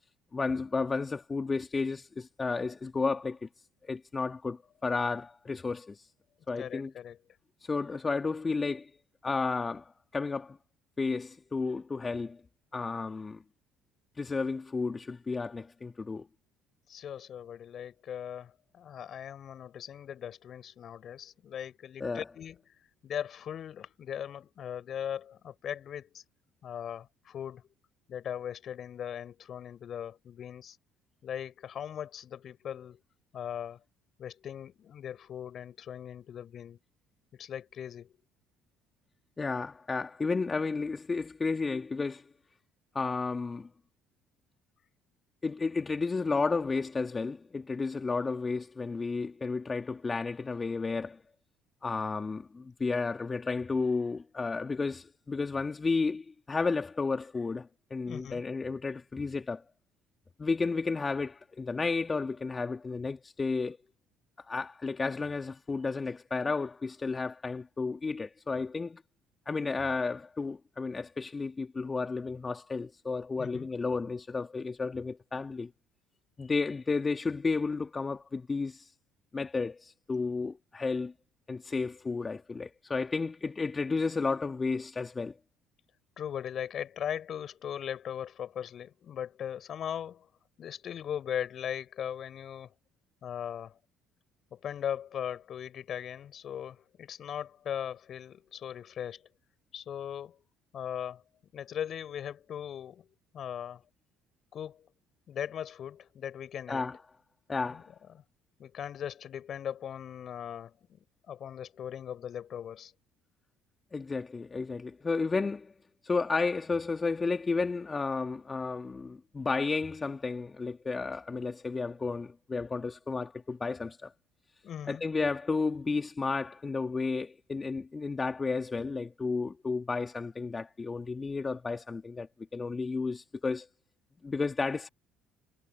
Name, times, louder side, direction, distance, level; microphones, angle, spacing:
voice 1, 0.3-3.5 3.8-6.1 6.5-6.9 7.6-8.9 9.2-10.6 11.0-12.4 12.7-13.4 14.2-16.2 22.0-22.2 39.4-42.3 42.9-43.7 45.4-51.2 51.8-59.6 60.4-63.8 64.4-69.0 69.5-75.7 76.4-78.9 79.3-81.1 81.5-85.3 106.7-107.0 107.5-107.9 113.9-115.7 116.0-124.1 124.9-133.7 134.2-134.9, left 4 dB, 25° left, 2.4 m, -32 dB
voice 2, 6.6-7.2 16.9-22.6 23.0-26.2 26.6-27.6 28.1-30.8 31.2-33.0 33.3-33.8 34.2-36.8 37.3-38.1 58.0-58.4 73.4-73.7 86.2-90.3 90.6-92.7 93.2-93.8 94.5-99.2 99.7-100.4 100.7-101.2 101.5-103.1 103.3-103.8 104.5-104.9 105.3-106.8 107.7-107.8 108.6-110.7 111.3-112.9 124.6-125.0, left 9 dB, 50° left, 7.5 m, -39 dB
hypercardioid pair, 55°, 0 cm